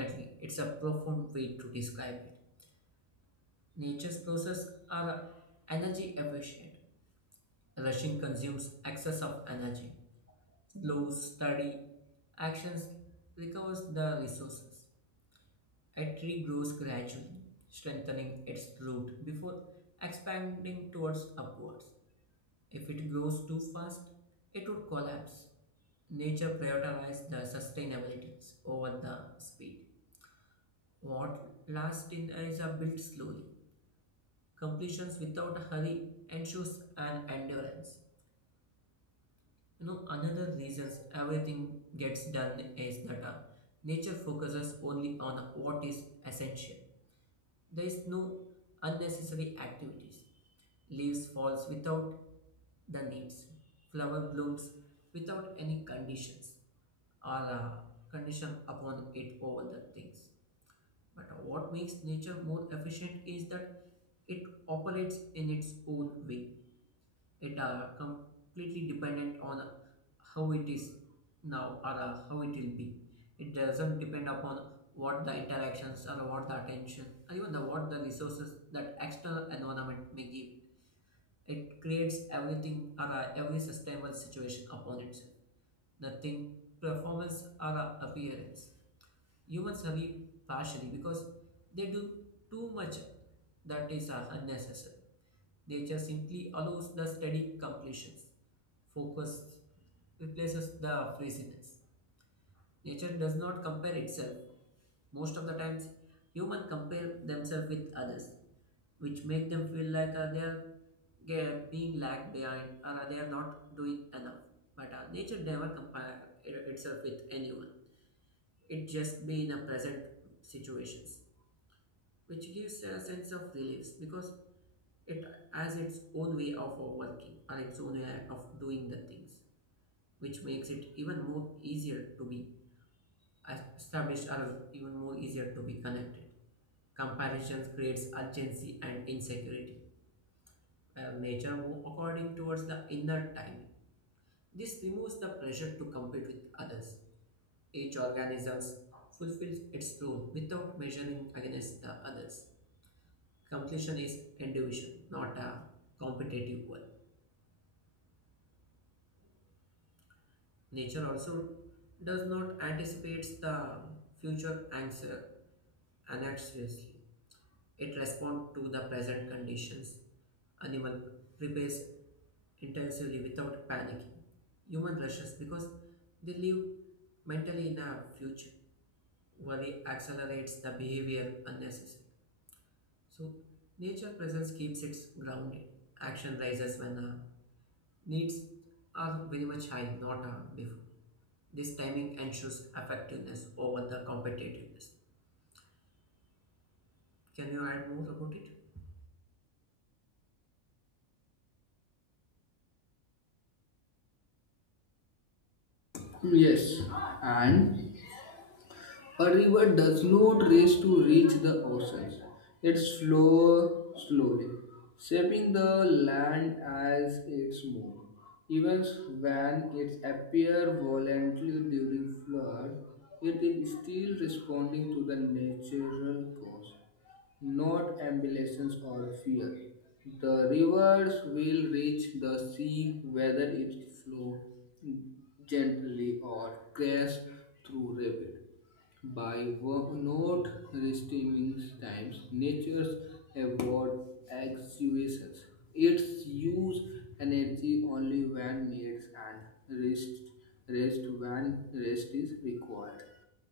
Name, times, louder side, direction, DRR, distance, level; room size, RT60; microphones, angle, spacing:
voice 1, 0.0-2.3 3.8-6.7 7.8-9.9 10.7-11.8 12.4-12.9 13.4-14.6 15.9-17.4 17.7-19.6 20.0-21.8 22.7-24.0 24.5-25.4 26.1-29.7 30.2-30.3 31.0-33.5 34.6-38.0 39.8-43.4 43.8-46.8 47.7-48.3 48.8-50.2 50.9-52.2 52.9-53.4 53.9-54.7 55.1-56.5 57.2-57.8 58.1-60.3 61.1-63.7 64.3-66.4 67.4-68.2 68.6-69.7 70.2-70.9 71.4-73.0 73.4-74.7 74.9-80.5 81.5-85.3 86.0-86.5 86.8-88.7 89.5-90.2 90.5-91.3 91.7-92.1 92.5-93.0 93.6-94.9 95.7-98.1 99.0-99.4 100.2-101.6 102.8-104.4 105.1-105.9 106.3-108.3 109.0-110.6 111.2-114.4 114.8-117.7 118.7-120.0 120.4-121.2 122.3-124.3 125.1-129.3 130.2-132.5 133.4-136.2 137.0-139.8 141.0-143.6 144.5-146.9 147.7-152.4 153.5-155.6 156.0-156.8 160.7-161.5 162.0-165.2 166.1-167.0 167.8-169.9 170.6-171.0 171.4-171.9 172.6-174.1 174.7-175.7 176.2-176.7 177.3-178.5 179.4-181.9 183.2-183.3 183.8-185.6 186.0-187.2 188.0-188.4 188.9-190.8 191.5-194.9 197.3-198.5, equal, 20° right, 1 dB, 0.4 m, -39 dB
voice 2, 205.9-212.4 212.6-217.9 218.2-222.8 223.1-226.8 227.1-229.5 230.0-233.7 234.1-234.4 234.8-235.0 235.4-238.3 239.0-243.9 244.3-245.4 245.7-250.1 250.7-253.0, left 4 dB, 55° left, 3 dB, 1.0 m, -30 dB
7.2 x 5.5 x 3.3 m, 0.81 s
omnidirectional pair, 1.4 m